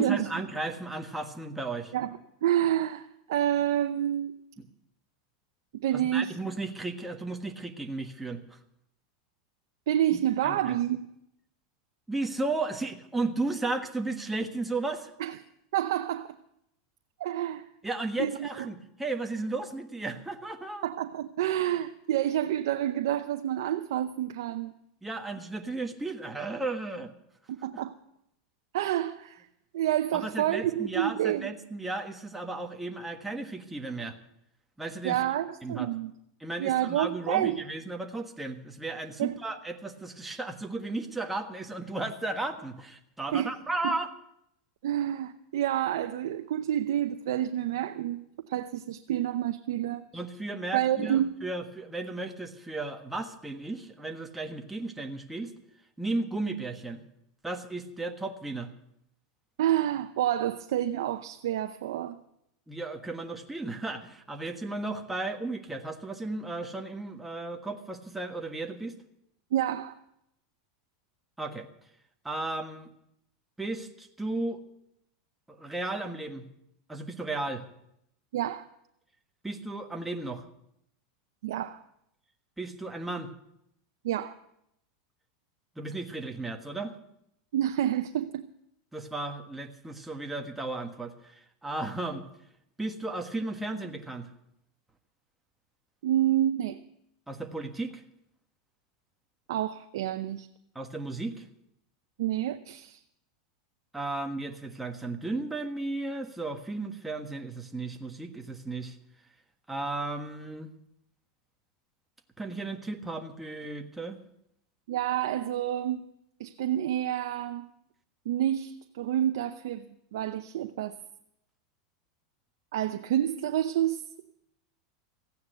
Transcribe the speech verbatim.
Das heißt angreifen, anfassen bei euch? Ja. Ähm, bin also, ich, nein, ich muss nicht Krieg, du musst nicht Krieg gegen mich führen. Bin ich eine Barbie? Wieso? Sie, und du sagst, du bist schlecht in sowas? Ja, und jetzt lachen. Hey, was ist denn los mit dir? Ja, ich habe daran gedacht, was man anfassen kann. Ja, ein, natürlich ein Spiel. Ja, ist aber seit letztem, Jahr, seit letztem Jahr ist es aber auch eben keine fiktive mehr, weil sie den ja, Film hat. Ich meine, ja, ist zwar Margot Robbie gewesen, aber trotzdem, es wäre ein super etwas, das so gut wie nicht zu erraten ist und du hast erraten. Da, da, da, da. Ja, also gute Idee, das werde ich mir merken, falls ich das Spiel nochmal spiele. Und für, merk dir, für, für, wenn du möchtest, für was bin ich, wenn du das gleiche mit Gegenständen spielst, nimm Gummibärchen. Das ist der Top-Winner. Boah, das stelle ich mir auch schwer vor. Ja, können wir noch spielen. Aber jetzt sind wir noch bei umgekehrt. Hast du was im, äh, schon im äh, Kopf, was du sein oder wer du bist? Ja. Okay. Ähm, bist du real am Leben? Also bist du real? Ja. Bist du am Leben noch? Ja. Bist du ein Mann? Ja. Du bist nicht Friedrich Merz, oder? Nein. Das war letztens so wieder die Dauerantwort. Ähm, bist du aus Film und Fernsehen bekannt? Nee. Aus der Politik? Auch eher nicht. Aus der Musik? Nee. Ähm, jetzt wird es langsam dünn bei mir. So, Film und Fernsehen ist es nicht, Musik ist es nicht. Ähm, könnte ich einen Tipp haben, bitte? Ja, also ich bin eher nicht berühmt dafür, weil ich etwas, also Künstlerisches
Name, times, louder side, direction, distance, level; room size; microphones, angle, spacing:
voice 1, 0.0-1.9 5.9-8.6 10.4-10.7 12.1-15.1 17.8-20.9 25.0-27.1 30.1-34.2 34.8-35.2 35.6-35.9 36.4-44.1 50.1-55.5 56.0-57.0 57.4-58.7 62.7-69.0 71.4-71.7 72.2-72.9 73.6-74.6 75.5-76.5 76.9-77.7 79.4-80.5 82.6-83.3 85.8-86.9 88.9-92.3 92.8-94.3 97.3-98.0 100.7-101.4 103.9-108.9 109.7-110.7 112.4-114.2, right 2 dB, 5° right, 1.4 m, -34 dB
voice 2, 1.9-4.4 5.7-6.3 9.9-11.2 15.2-15.4 15.7-16.4 17.2-17.7 18.2-18.7 20.8-24.7 27.5-27.9 28.7-29.5 29.7-31.5 35.0-36.1 36.6-37.6 39.2-39.4 43.3-43.5 43.8-43.9 44.8-48.2 48.5-50.0 50.7-51.3 59.6-62.2 69.5-69.9 78.3-78.6 81.4-81.8 84.0-84.3 87.5-88.4 96.0-96.8 99.5-100.5 102.2-103.0 114.9-116.0 116.4-117.6 118.3-119.9 120.1-120.9 122.7-124.0, right 11 dB, 80° right, 0.7 m, -28 dB
15.5 x 9.5 x 7.9 m
supercardioid pair, 130°, 2 cm